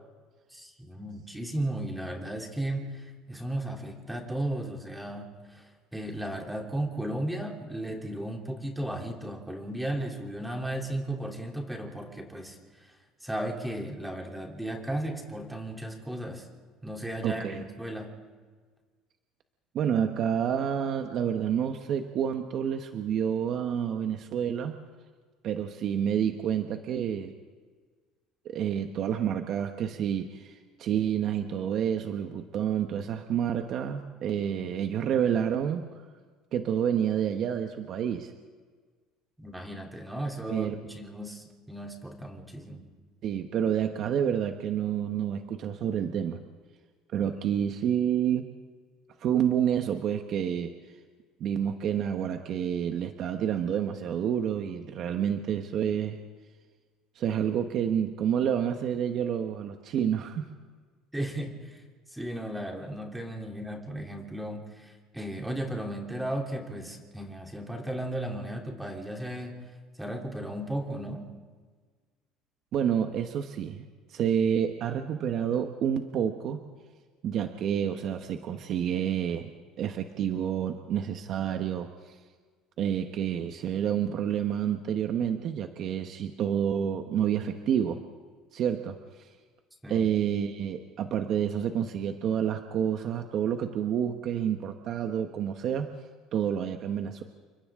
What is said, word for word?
Sí, muchísimo. Y la verdad es que eso nos afecta a todos. O sea, eh, la verdad con Colombia le tiró un poquito bajito. A Colombia le subió nada más el cinco por ciento, pero porque pues sabe que la verdad de acá se exportan muchas cosas. No sé allá Ok. de Venezuela. Bueno, acá la verdad no sé cuánto le subió a Venezuela, pero sí me di cuenta que eh, todas las marcas que sí, chinas y todo eso, Louis Vuitton, todas esas marcas, eh, ellos revelaron que todo venía de allá, de su país. Imagínate, ¿no? Eso los Pero chinos y nos exportan muchísimo. sí, pero de acá de verdad que no, no he escuchado sobre el tema. Pero aquí sí fue un boom eso, pues que vimos que Naguará que le estaba tirando demasiado duro y realmente eso es, o sea, es algo que, ¿cómo le van a hacer ellos lo- a los chinos? Sí, no, la verdad, no tengo ni idea. Por ejemplo, eh, oye, pero me he enterado que, pues, en Asia, aparte hablando de la moneda de tu país, ya se, se ha recuperado un poco, ¿no? Bueno, eso sí, se ha recuperado un poco, ya que, o sea, se consigue efectivo necesario, eh, que ese era un problema anteriormente, ya que si todo no había efectivo, ¿cierto? Sí. Eh, aparte de eso se consigue todas las cosas, todo lo que tú busques, importado, como sea, todo lo hay acá en Venezuela.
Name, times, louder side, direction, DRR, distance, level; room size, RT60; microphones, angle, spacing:
voice 1, 0.5-12.9 13.2-16.5 16.8-18.2 39.4-42.9 47.2-47.3 61.1-61.8 62.1-69.6 70.0-71.4 89.8-90.1, right 1 dB, 5° right, 1 dB, 3.2 m, -35 dB
voice 2, 17.2-17.7 19.7-24.8 25.4-27.3 28.4-35.8 36.5-38.3 40.5-41.0 43.2-46.4 47.1-48.5 49.2-50.7 51.4-56.2 57.1-60.5 72.7-76.6 77.2-79.5 79.8-82.1 82.8-88.0 88.5-89.3 89.9-95.9 96.3-97.2, right 9 dB, 50° right, 6 dB, 1.1 m, -29 dB
29.5 x 24.5 x 3.7 m, 1.5 s
cardioid pair, 125°, 0 cm